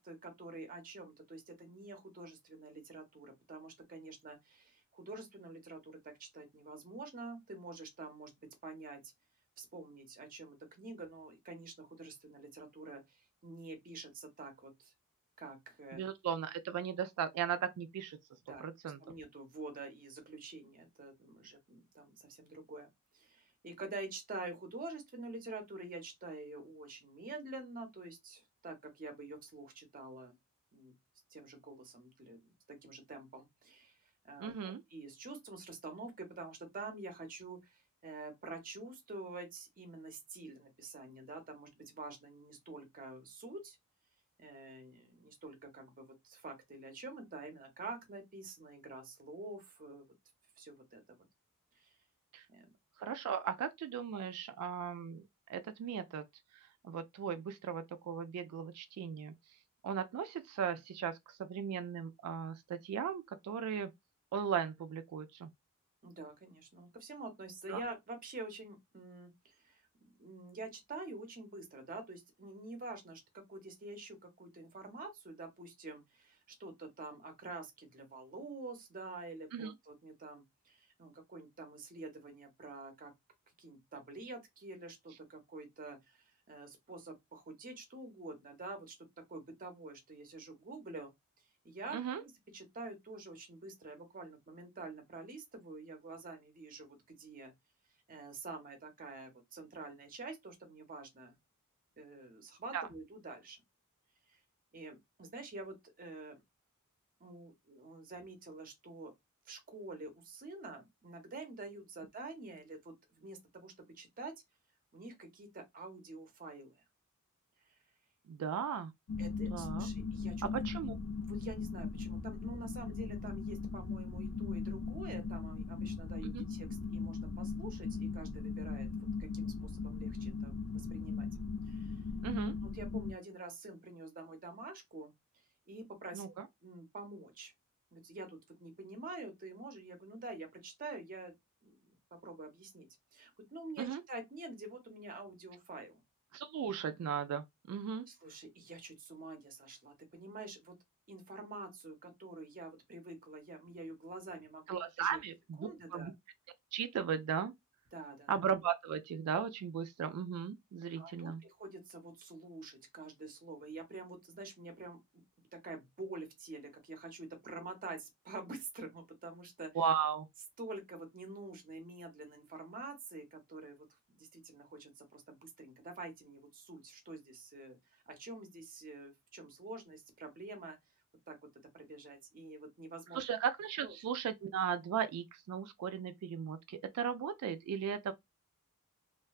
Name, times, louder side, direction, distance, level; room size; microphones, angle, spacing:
voice 1, 0.0-9.0 9.6-13.2 13.4-14.9 15.4-16.0 18.5-22.9 23.1-30.3 30.7-30.9 31.3-33.9 34.2-43.8 44.4-50.1 50.6-51.2 51.8-51.9 52.5-52.7 66.0-83.1 83.6-91.1 91.6-97.5 98.1-101.4 102.0-103.6 104.7-106.4 107.2-109.1 109.5-114.3 114.9-116.8 119.2-120.5 121.2-128.9 129.2-131.3 131.7-132.0 132.6-135.1 135.7-136.3 136.6-137.5 137.9-141.4 141.6-146.0 148.1-150.7 151.1-155.2 155.6-156.1 157.9-158.3 161.0-165.2 165.5-169.7 170.6-180.8 181.3-181.4 181.7-183.2 183.8-183.9, right 2 dB, 40° right, 0.7 m, -48 dB
voice 2, 15.9-18.2 18.6-19.0 34.4-34.8 52.3-52.4 53.0-55.2 55.5-56.2 56.8-59.3 59.8-63.9 64.3-65.5 67.7-67.8 79.5-79.7 91.9-92.2 102.7-102.9 118.3-118.9 119.5-119.9 120.6-120.9 126.2-126.4 132.2-132.5 136.1-136.5 143.8-144.0 146.3-148.1 154.7-156.1 156.7-157.5 158.3-161.4 169.7-170.3 183.1-188.1, right 8 dB, 90° right, 0.3 m, -37 dB
sound 1, 119.1-133.1, left 4 dB, 65° left, 0.4 m, -39 dB
2.5 x 2.2 x 2.2 m
head